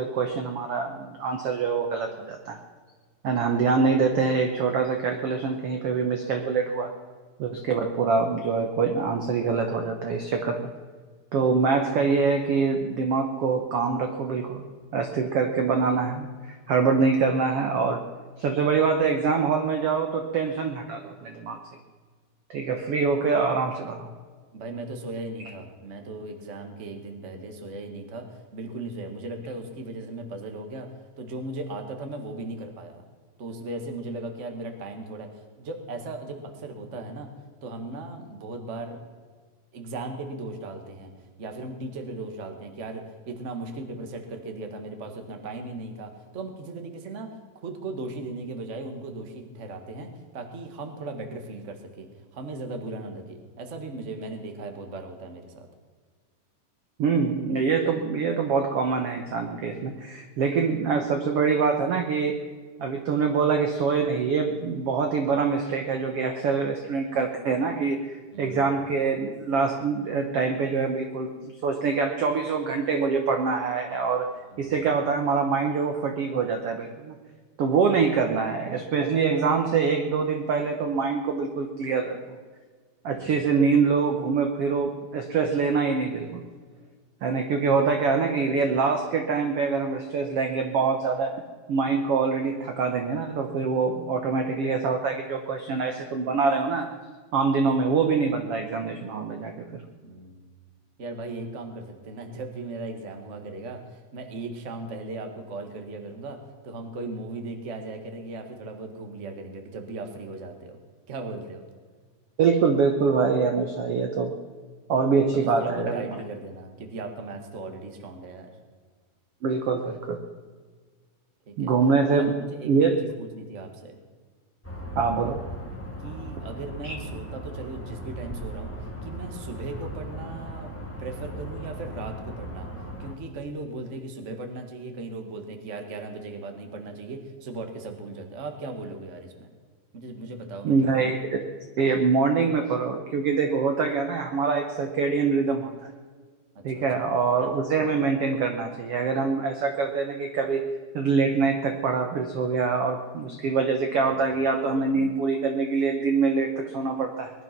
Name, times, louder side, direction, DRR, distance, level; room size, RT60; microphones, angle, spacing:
voice 1, 0.0-2.6 3.2-6.9 7.4-10.7 11.3-14.6 14.9-18.0 18.4-21.6 22.5-24.1 57.0-62.4 62.8-74.3 74.6-77.1 77.6-82.4 83.0-86.4 87.2-91.3 91.7-96.9 97.3-99.8 112.4-114.3 114.9-116.0 119.4-120.2 121.6-122.3 122.6-123.0 124.9-125.4 126.8-126.9 140.6-141.4 141.8-145.7 146.6-150.6 150.9-157.3, right 5 dB, 80° right, 5 dB, 1.3 m, -24 dB
voice 2, 24.5-30.9 31.2-33.0 33.4-37.3 37.6-39.1 39.7-55.7 60.7-60.9 68.3-68.7 74.5-74.8 83.1-83.4 100.0-100.5 101.0-110.8 111.1-111.7 115.3-118.5 121.5-121.7 122.0-124.0 126.0-132.7 133.0-139.5 139.9-140.9 146.5-147.0 154.1-154.4, right 2 dB, 40° right, 5 dB, 1.0 m, -37 dB
sound 1, 124.6-133.1, right 1 dB, 5° left, 1.1 m, -37 dB
21.0 x 11.5 x 5.9 m, 1.5 s
omnidirectional pair, 4.2 m